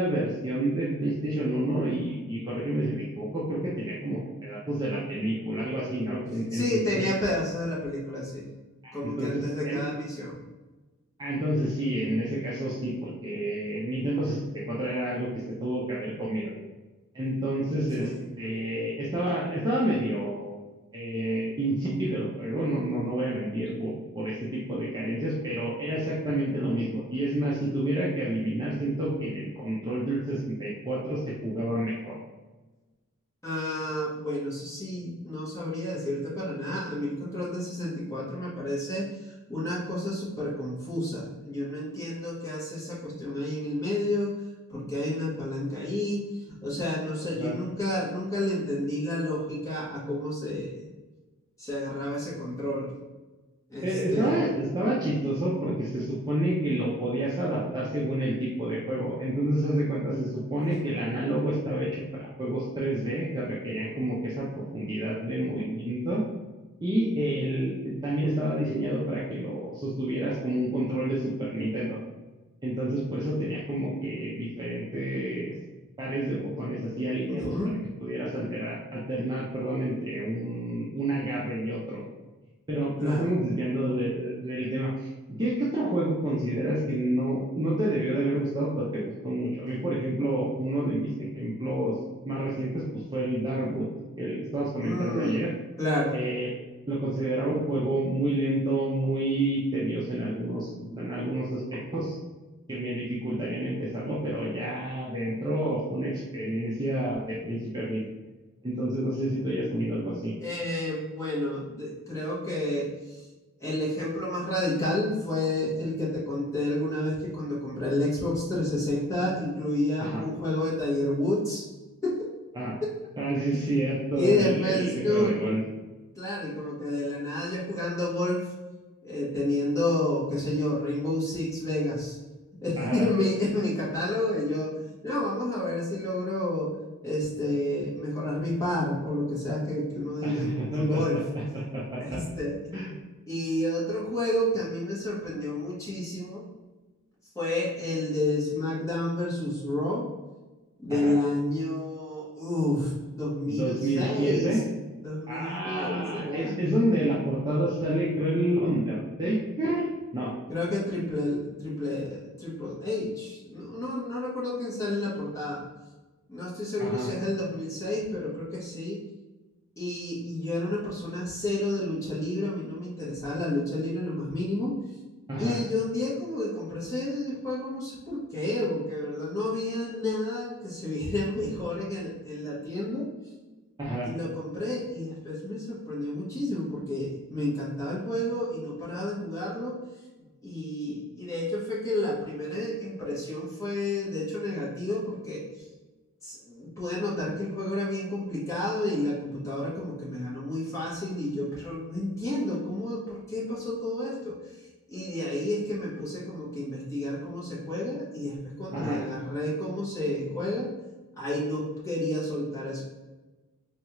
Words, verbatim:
versión de PlayStation uno y y corrígeme si me equivoco, creo que tenía como que pedazos de la película, algo así, ¿no? En en Sí, sus tenía D V Ds. pedazos de la película, sí, como que Entonces, antes de en cada misión. ah, entonces sí, en ese caso sí, porque el Nintendo sesenta y cuatro era algo que se tuvo que haber comido. Entonces, Sí. este, estaba estaba medio, eh, insípido el juego, no no no voy a mentir por por ese tipo de carencias, pero era exactamente lo mismo. Y es más, si tuviera que adivinar, siento que en el control del sesenta y cuatro se jugaba mejor. Ah, bueno, eso sí, no sabría decirte para nada. A mí el control de sesenta y cuatro me parece una cosa súper confusa. Yo no entiendo qué hace esa cuestión ahí en el medio, por qué hay una palanca ahí. O sea, no sé, yo Ajá. nunca, nunca le entendí la lógica a cómo se, se agarraba ese control. Eh, estaba, Este, estaba chistoso porque se supone que lo podías adaptar según el tipo de juego. Entonces, haz de cuenta, se supone que el análogo estaba hecho para juegos tres D que requerían como que esa profundidad de movimiento. Y el, también estaba diseñado para que lo sostuvieras como un control de Super Nintendo. Entonces, por eso tenía como que diferentes pares de botones así alineados para ujú, que pudieras alterar, alternar, perdón, entre un, un agarre y otro. Pero nos claro. estamos desviando de- del tema. ¿Qué, qué otro juego consideras que no, no te debió de haber gustado, pero te gustó mucho? A mí, por ejemplo, uno de mis ejemplos más recientes pues, fue el Darkwood, el que estabas comentando Mm, ayer. claro. Eh, lo consideraba un juego muy lento, muy tedioso en algunos, en algunos aspectos que me dificultarían empezarlo, pero ya dentro fue una experiencia de principio a fin. Entonces, no sé si tú hayas tenido algo así. Eh, bueno, de- creo que el ejemplo más radical fue el que te conté alguna vez que cuando compré el Xbox trescientos sesenta incluía Ajá. un juego de Tiger Woods Ah, ah, sí es y cierto, el, el después juego de como, golf. claro, y como que de la nada yo jugando golf, eh, teniendo, qué sé yo, Rainbow Six Vegas en Ajá, mi, en mi catálogo y yo, no, vamos a ver si logro este, mejorar mi par o lo que sea que, que uno diga en, en golf. Este, y otro juego que a mí me sorprendió muchísimo fue el de SmackDown versus Raw del Ajá. año, uff, dos mil dos mil siete. seis dos mil nueve Ah, es, será. es donde la portada sale, creo, el Undertaker. No. Creo que Triple, Triple, Triple H. No, no, no recuerdo quién sale en la portada. No estoy seguro si Ajá. es del dos mil seis, pero creo que sí. Y, y yo era una persona cero de lucha libre, a mí no me interesaba la lucha libre en lo más mínimo. Y Ajá. yo un día como que compré ese juego, no sé por qué, porque de verdad no había nada que se viera mejor en el, en la tienda. Y Ajá. lo compré y después me sorprendió muchísimo porque me encantaba el juego y no paraba de jugarlo. Y, y de hecho fue que la primera impresión fue de hecho negativa porque s- pude notar que el juego era bien complicado y la computadora como que me ganó muy fácil y yo, pero no entiendo cómo, por qué pasó todo esto. Y de ahí es que me puse como que a investigar cómo se juega y después cuando le Ajá. agarré cómo se juega, ahí no quería soltar eso.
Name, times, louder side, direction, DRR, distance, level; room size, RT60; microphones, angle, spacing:
voice 1, 0.0-7.1 8.8-9.9 11.2-15.3 15.6-16.5 17.1-18.1 18.4-20.6 20.9-32.1 47.4-47.5 53.8-66.2 66.8-72.0 72.6-75.5 76.0-77.5 78.0-82.0 82.7-85.1 85.4-92.0 92.2-93.9 94.2-95.5 96.1-96.5 96.9-102.1 102.7-108.0 108.6-110.3 120.0-120.2 122.5-122.8 123.2-125.6 132.8-133.1 140.2-141.0 141.5-142.2 142.7-142.9 150.9-151.1 153.5-154.6 155.3-159.9 160.1-160.3 166.8-167.1 175.3-175.6 183.8-184.1 208.7-209.0, right 1 dB, 20° right, -5 dB, 0.5 m, -29 dB
voice 2, 6.5-8.5 8.9-10.4 18.0-18.2 33.4-39.1 39.5-44.3 44.7-46.2 46.6-50.9 51.6-52.9 53.7-54.4 77.3-77.8 83.0-83.3 94.8-95.4 95.8-96.2 110.4-113.2 113.6-121.6 122.0-122.3 123.5-123.9 124.2-125.3 126.2-128.5 129.0-132.2 132.6-136.7 137.0-141.2 142.0-142.9 143.3-146.5 147.3-150.0 150.8-154.6 155.0-156.6 160.5-165.6 166.3-169.0 169.8-174.7 175.4-183.1 184.0-189.8 190.4-195.4 196.2-204.4 204.9-210.7 211.2-212.8, left 1 dB, 15° left, -6 dB, 1.0 m, -30 dB
4.1 x 2.3 x 3.0 m, 1.2 s
head